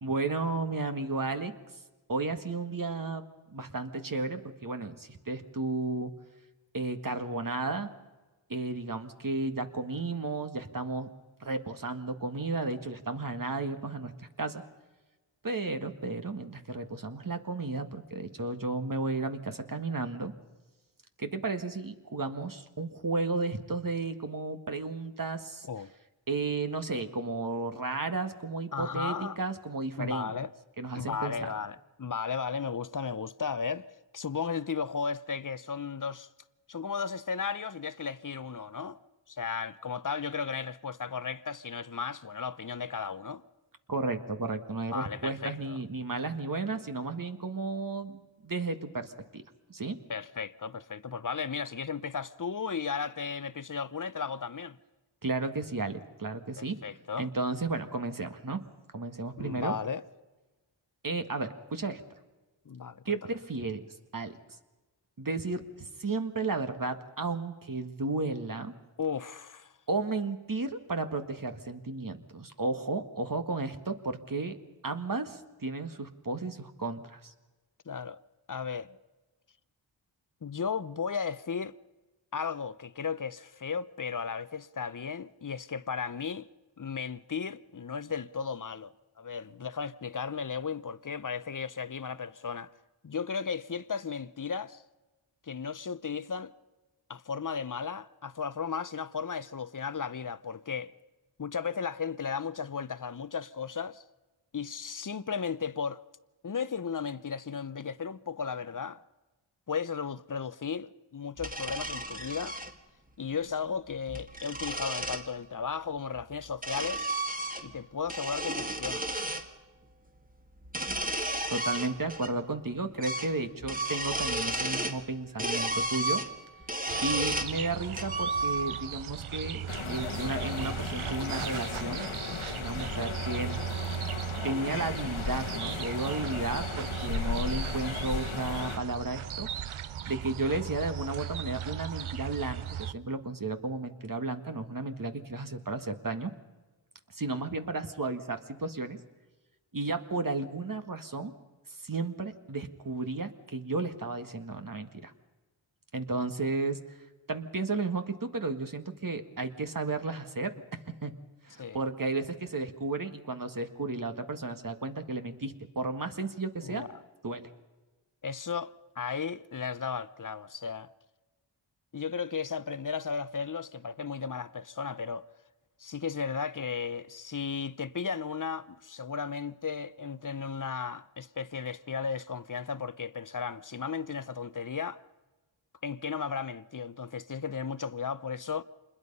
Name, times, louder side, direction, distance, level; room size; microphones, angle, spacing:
voice 1, 0.0-1.5 2.1-6.1 6.7-7.9 8.5-11.1 11.4-14.1 14.4-14.6 15.4-20.3 21.2-25.7 26.3-30.3 30.8-31.5 43.9-49.4 49.7-50.0 55.2-56.8 57.2-58.6 58.9-59.8 61.0-62.0 63.1-63.8 64.1-64.4 65.2-68.8 69.9-74.6 74.8-77.3 121.5-126.2 127.0-132.1 132.6-133.6 134.4-139.5 140.1-146.3 147.1-149.0 149.7-151.3 151.7-155.1 155.9-157.0 157.3-161.2 161.4-166.9 167.2-167.4, right 3 dB, 45° right, 1.8 m, -33 dB
voice 2, 28.7-29.4 30.0-30.5 30.9-33.9 34.1-36.3 36.7-39.0 39.3-43.4 44.9-45.8 50.1-54.8 56.6-57.3 59.4-60.0 62.7-63.2 69.0-69.7 77.9-78.2 78.5-79.0 80.4-81.8 82.3-86.5 86.8-92.7 93.0-94.8 95.5-96.5 97.1-100.9 101.4-104.0 104.5-106.0 106.4-109.0 109.7-112.6 113.2-117.1 117.6-119.1 161.6-161.8 166.6-166.9 168.2-170.9 171.9-175.3 175.8-185.0 185.8-188.6, left 6 dB, 40° left, 0.7 m, -35 dB
sound 1, 111.4-112.7 113.9-115.3 116.2-117.8 118.1-119.4 120.6-122.3 122.6-122.7 123.0-123.3 123.6-125.0 125.4-127.5 128.0-128.9, right 2 dB, 15° right, 1.9 m, -33 dB
sound 2, 126.9-142.9, right 11 dB, 85° right, 0.6 m, -38 dB
sound 3, 129.7-138.8, left 6 dB, 85° left, 1.4 m, -36 dB
26.5 x 21.0 x 5.5 m
cardioid pair, 45°, 48 cm